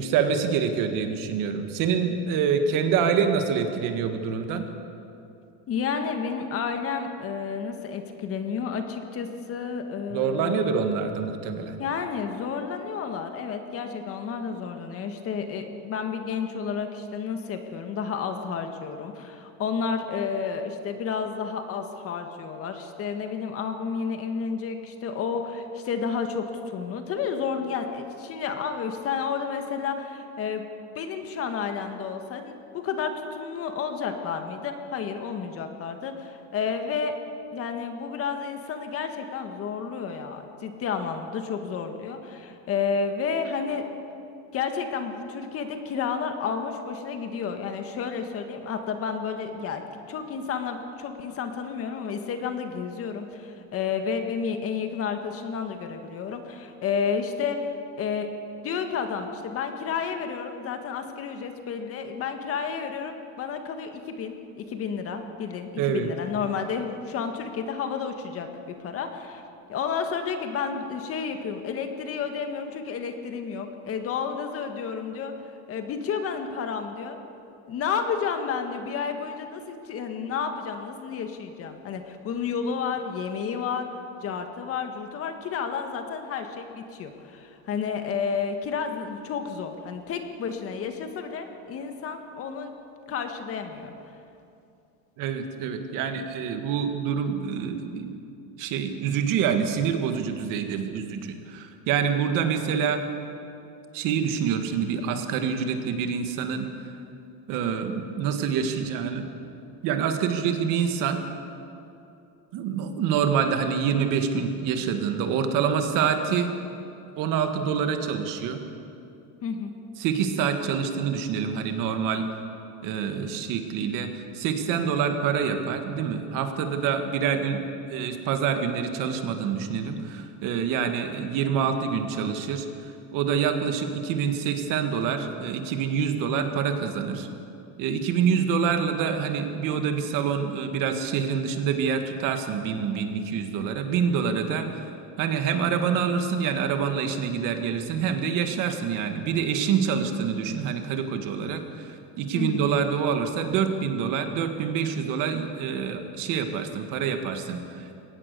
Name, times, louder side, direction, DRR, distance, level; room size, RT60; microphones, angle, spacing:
voice 1, 0.0-4.6 10.1-11.8 65.8-66.1 95.2-98.1 98.6-103.0 103.9-106.7 107.5-109.2 109.8-111.2 112.5-116.5 117.2-118.6 120.0-122.3 122.8-124.1 124.3-127.6 127.9-137.3 137.8-144.9 145.2-157.9, right 7 dB, 50° right, 6 dB, 1.9 m, -26 dB
voice 2, 5.7-10.7 11.8-30.6 30.9-37.1 37.5-43.9 44.5-58.3 58.6-69.4 69.7-75.3 75.7-77.2 77.7-83.9 84.2-92.7 93.1-94.1 119.4-119.7 152.3-152.7, left 6 dB, 35° left, 6 dB, 1.7 m, -31 dB
22.5 x 17.5 x 6.9 m, 2.7 s
cardioid pair, 160°, 40 cm